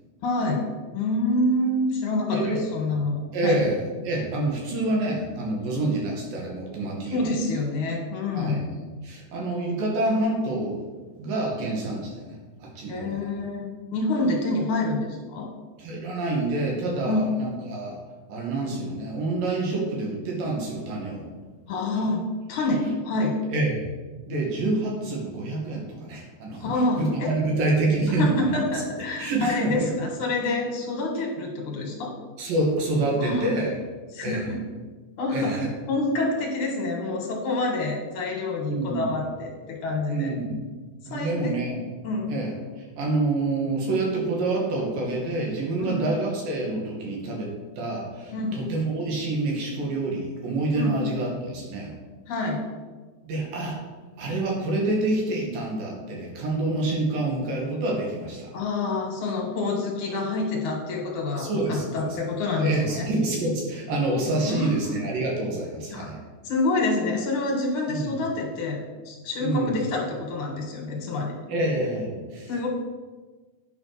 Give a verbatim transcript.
はい。うーん、知らなかったでです、そんなの。えはい。え、ええ、あの、普通はね、あの、ご存知夏ってあれもトマティーヤ。そうですよね。うはい。ん。あの、ユカタン半島が原産地でね、あっちのへ方が。え。日本で手に入るんですか？入らないんで、ただ、うん。なんか、あれなんですよね、オンラインショップで売ってたんですよ、種を。ああ、種。はい。ええ。で、じゅうはち粒ごひゃくえんとかね、あの、ああ、あえ まり具体的に言うのもなんですけど。あれですか、それで育てるってことですか？そう、育てああ、て、えすごい。え、えああ、え、本格的ですね。もうそこまで材料にこだうん、わってって感じで。うん。そうやってでもね、うん、ええ、あの、そうやってこだわったおかげで、自分がうん、大学生の時に食べた、うん、とても美味しいメキシコ料理、思い出うん。の味があってですね。はい。で、あ、あれはこれでできていたんだってね、感動の瞬間を迎えることはできました。ああ、そのほおずきが入ってたっていうことがそうです、あったそうです。ってことなんでええ、そすね。うです、そうです。あの、お察しいいですね。ありがとうございます。はい。すごいですね。それは自分で育うん。てて、収穫できうん。たってことなんですよね、つまり。ええええ。すご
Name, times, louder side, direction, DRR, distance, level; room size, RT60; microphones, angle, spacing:
voice 1, 0.2-0.6 0.9-3.6 7.1-8.6 12.9-15.5 17.0-17.2 21.7-23.4 26.6-27.3 28.2-32.1 33.2-33.5 34.1-34.6 35.2-35.6 35.9-40.3 41.1-41.5 42.0-42.3 45.8-46.0 48.3-48.6 50.8-50.9 52.3-52.6 58.5-63.1 64.5-64.8 65.9-66.1 66.4-71.3 72.5-72.7, left 2 dB, 65° left, 0 dB, 2.8 m, -27 dB
voice 2, 2.3-2.6 3.3-7.3 8.4-8.6 9.0-10.8 11.2-13.3 15.8-18.0 18.3-21.3 23.5-23.9 24.3-28.8 29.2-29.9 32.4-33.8 34.2-34.5 35.3-35.7 38.7-39.0 40.1-40.7 41.1-41.9 42.3-51.9 53.3-53.8 54.2-58.5 61.3-62.2 62.6-66.2 67.9-68.2 69.4-69.9 71.5-72.7, right 2 dB, 75° right, -1 dB, 3.7 m, -27 dB
10.0 x 5.8 x 5.9 m, 1.3 s
omnidirectional pair, 4.0 m